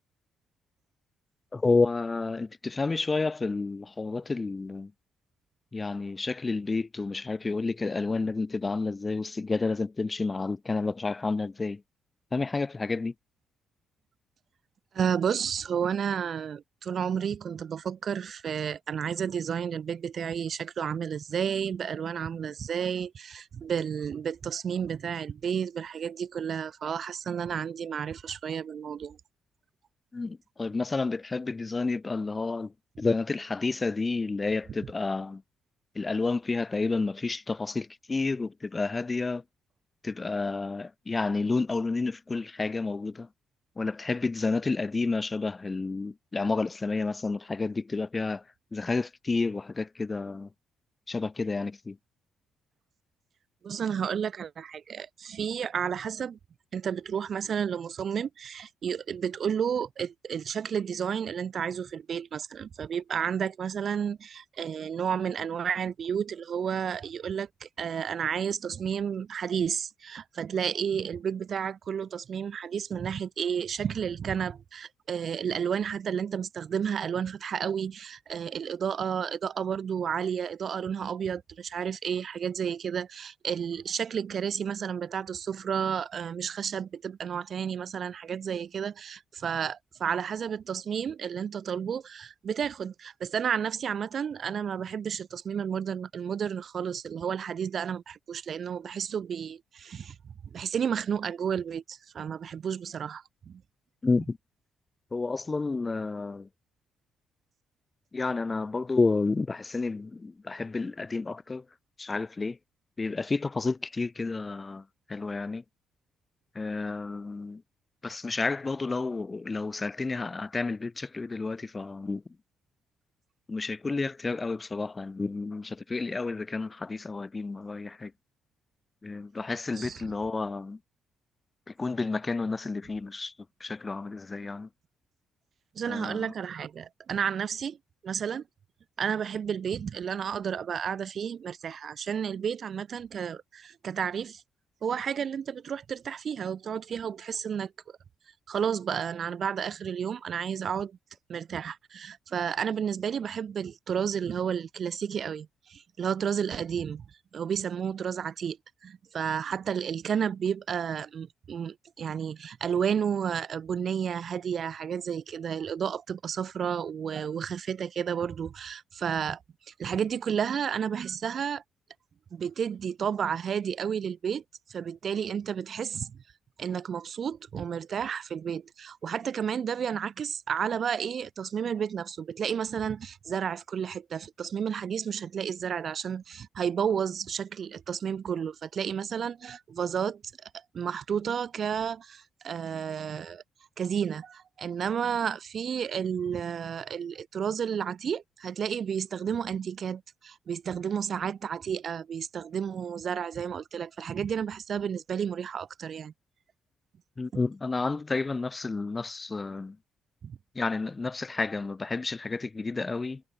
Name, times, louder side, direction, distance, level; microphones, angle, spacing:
voice 1, 1.5-4.9 5.7-11.8 12.3-13.1 30.1-35.4 35.9-39.4 40.0-43.3 43.8-48.4 48.7-50.5 51.1-52.0 104.0-104.4 105.1-106.5 108.1-111.6 112.0-112.6 113.0-114.8 115.1-115.6 116.5-117.6 118.0-122.2 123.5-128.1 129.0-130.8 131.8-133.3 133.6-134.7 135.9-136.3 207.2-209.8 210.5-213.2, left 3 dB, 25° left, 4.7 m, -30 dB
voice 2, 14.9-29.2 53.6-56.4 56.7-103.6 129.8-130.0 135.8-137.8 138.0-138.4 139.0-144.4 144.8-147.7 148.5-151.0 151.3-157.1 157.3-158.6 158.8-169.4 169.7-171.6 172.3-174.4 174.7-176.2 176.6-193.4 193.8-206.1 210.2-210.4, right 7 dB, 55° right, 5.1 m, -32 dB
cardioid pair, 90°, 0 cm